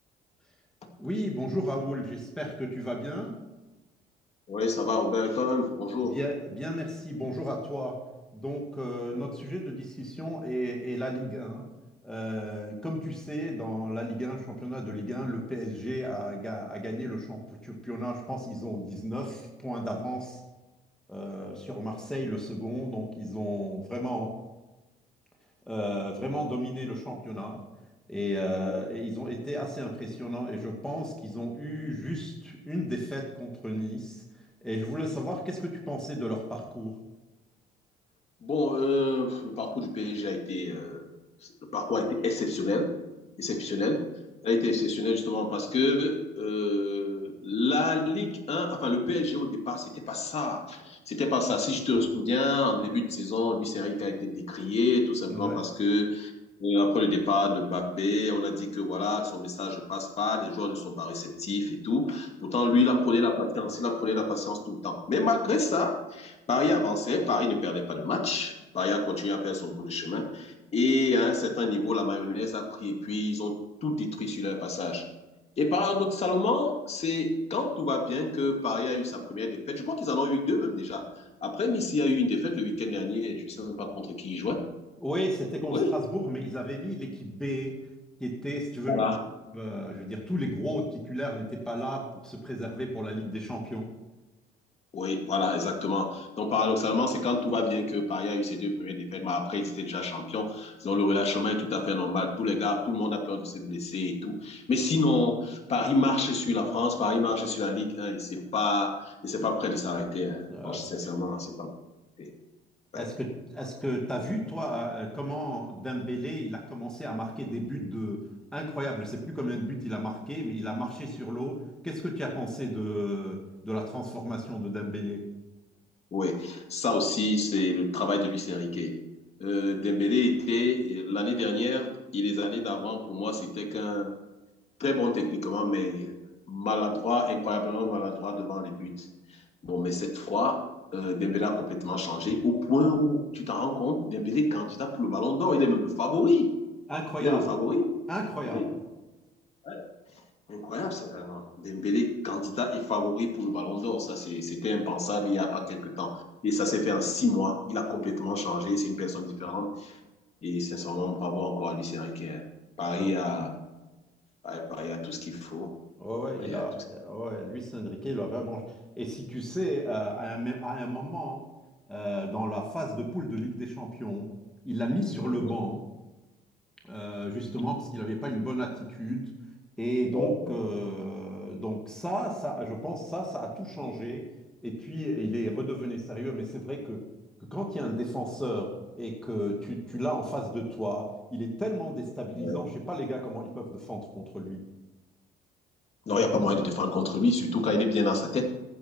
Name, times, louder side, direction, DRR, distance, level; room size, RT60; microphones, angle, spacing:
voice 1, 1.0-3.3 6.0-8.0 8.3-11.7 12.0-20.4 21.1-24.3 25.7-27.6 28.1-37.0 55.3-55.6 85.0-87.8 88.2-89.1 89.5-93.9 110.5-110.9 113.0-125.2 146.9-147.5 148.1-148.7 163.0-163.1 166.0-171.4 171.9-174.3 174.6-175.8 176.8-179.3 179.8-184.2 184.6-187.0 187.5-188.7 189.0-194.6, equal, 5° left, 0 dB, 2.2 m, -33 dB
voice 2, 4.5-6.2 9.1-9.3 28.5-28.8 38.4-41.1 41.4-42.9 43.4-44.0 44.4-56.3 56.6-75.0 75.6-84.6 85.7-85.9 88.9-89.2 94.9-111.7 112.2-112.3 112.9-113.1 126.1-128.9 129.4-134.1 134.8-136.1 136.5-140.6 140.9-146.5 147.2-147.8 148.5-148.7 149.6-149.9 150.5-160.0 160.4-162.4 162.8-163.5 164.4-165.7 166.4-166.6 175.2-175.5 180.1-180.5 192.3-192.6 196.1-198.5, left 3 dB, 40° left, 3 dB, 2.4 m, -28 dB
14.5 x 9.6 x 4.5 m, 1.1 s
cardioid pair, 110°, 17 cm